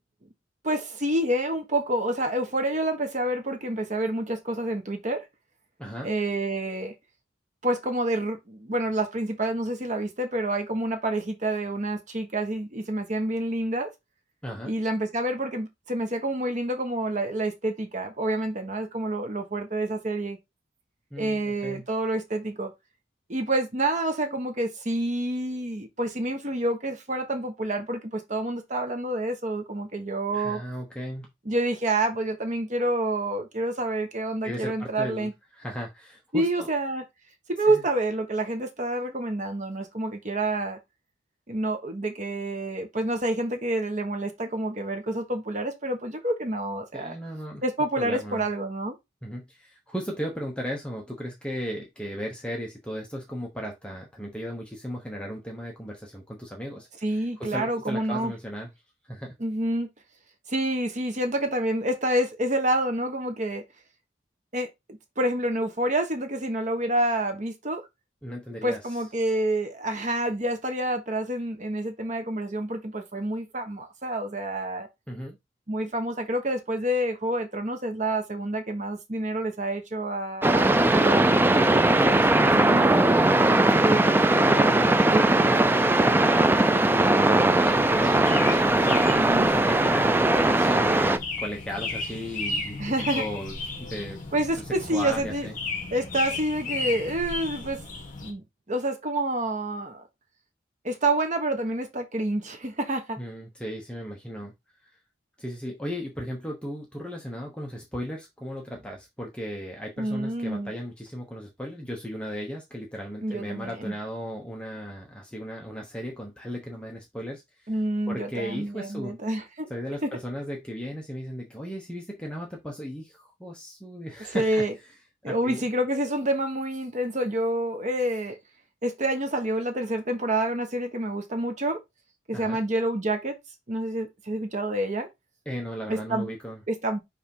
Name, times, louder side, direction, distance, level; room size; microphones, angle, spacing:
voice 1, 0.6-5.2 6.0-6.9 7.6-13.9 14.6-20.4 21.2-22.7 23.3-30.6 31.4-35.3 36.3-37.0 37.5-40.8 41.5-47.1 47.6-49.0 57.0-58.3 59.4-59.9 60.5-63.6 64.5-67.9 68.6-74.9 75.7-81.2 82.5-82.9 83.8-84.0 85.1-85.2 89.1-89.6 92.8-93.2 94.3-95.5 95.9-97.8 98.2-100.0 100.8-103.2 110.0-110.7 113.2-113.9 117.7-119.7 124.2-124.7 125.2-128.4 128.8-131.8 132.3-133.4 133.7-135.1 135.9-136.3 136.7-137.0, right 1 dB, 40° right, 1.1 m, -28 dB
voice 2, 5.8-6.1 14.4-14.7 21.1-21.9 30.3-31.3 34.4-36.7 37.7-37.8 46.9-47.6 48.0-48.5 49.2-58.7 59.0-59.4 68.2-69.0 75.1-75.4 80.9-92.8 93.1-94.2 94.6-95.5 103.2-104.5 104.8-105.0 105.4-117.7 118.1-119.2 119.7-124.7 125.2-125.6 132.3-132.6 135.5-136.6, equal, 5° left, 1.0 m, -36 dB
sound 1, 80.4-91.2, right 2 dB, 10° right, 0.4 m, -20 dB
sound 2, 87.7-98.3, left 3 dB, 45° left, 1.9 m, -35 dB
5.0 x 3.5 x 5.4 m
head